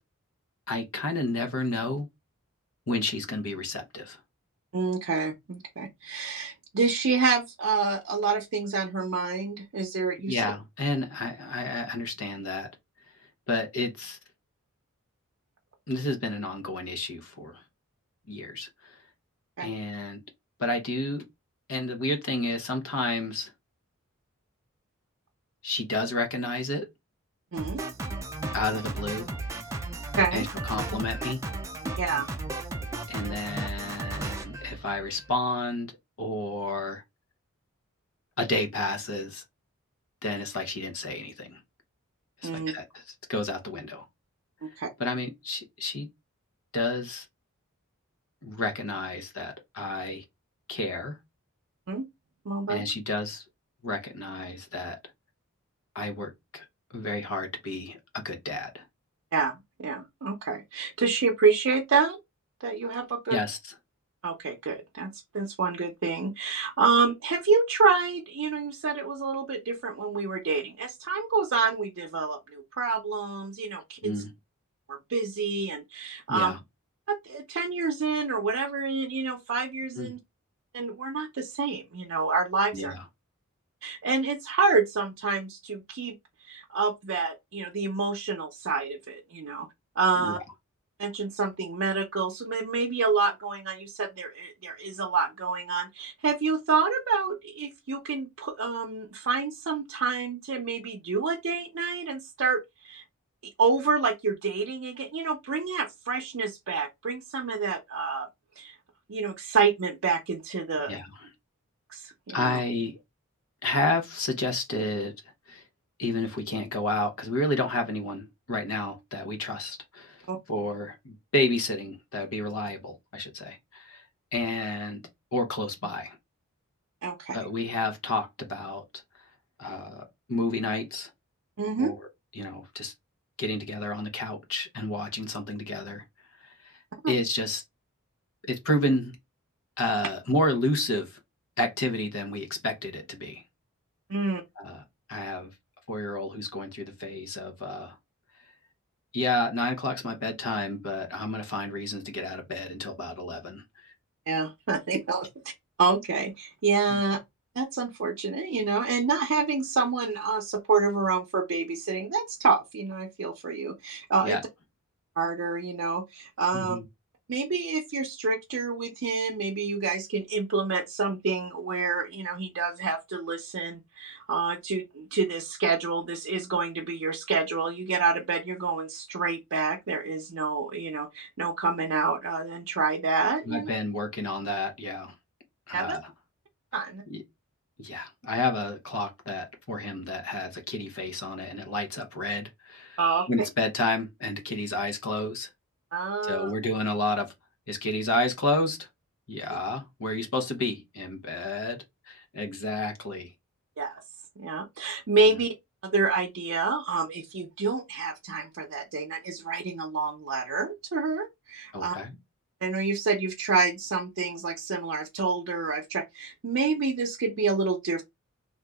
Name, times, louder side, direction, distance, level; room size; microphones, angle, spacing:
voice 1, 0.7-2.1 2.9-4.2 10.3-12.7 13.5-14.2 15.9-17.6 18.3-19.0 19.6-20.2 20.6-21.2 21.7-23.5 25.6-26.9 28.5-29.3 30.3-31.4 33.1-35.9 36.2-37.0 38.4-39.4 40.2-41.6 42.4-43.0 43.3-44.0 45.0-46.1 46.7-47.2 48.4-50.2 50.7-51.2 52.7-53.4 53.8-55.0 55.9-56.6 56.9-58.8 63.3-63.6 74.0-74.3 76.3-76.6 80.0-80.1 82.7-83.0 90.2-90.4 110.9-111.3 112.3-113.0 113.6-115.1 115.5-115.6 116.0-124.0 124.3-125.0 125.3-126.2 127.3-128.8 129.6-131.1 131.8-132.1 132.3-132.9 133.4-136.0 136.4-136.8 137.1-137.6 138.4-139.2 139.8-141.2 141.6-143.4 144.6-144.8 145.1-145.5 145.9-148.0 149.1-153.9 156.9-157.0 164.2-164.4 166.5-166.8 183.5-185.1 185.7-186.1 186.7-186.8 187.1-187.2 187.8-193.0 193.3-195.5 196.2-197.3 197.7-198.9 199.3-203.3 205.2-205.3 211.7-212.2, left 2 dB, 80° left, 0.9 m, -31 dB
voice 2, 4.7-10.4 19.6-19.7 27.5-27.8 30.2-30.5 32.0-32.3 42.4-42.7 44.8-44.9 51.9-52.1 52.5-52.8 59.3-62.2 62.6-63.4 64.2-74.1 74.9-76.5 77.1-80.2 80.7-82.9 83.8-86.1 86.5-89.7 90.0-90.4 91.0-103.0 103.6-108.3 108.6-108.8 109.1-110.9 111.9-112.6 120.3-120.4 127.0-127.4 131.6-131.9 137.0-137.1 144.1-144.4 154.3-155.3 155.8-157.2 157.6-164.4 165.2-166.8 167.3-183.7 185.7-186.0 186.7-187.0 193.0-193.5 195.9-196.5 203.8-204.0 204.4-205.5 205.8-212.0 212.6-218.0, right 4 dB, 65° right, 0.5 m, -28 dB
Drum kit, 27.6-35.4, right 2 dB, 15° right, 0.3 m, -35 dB
2.8 x 2.4 x 3.4 m
head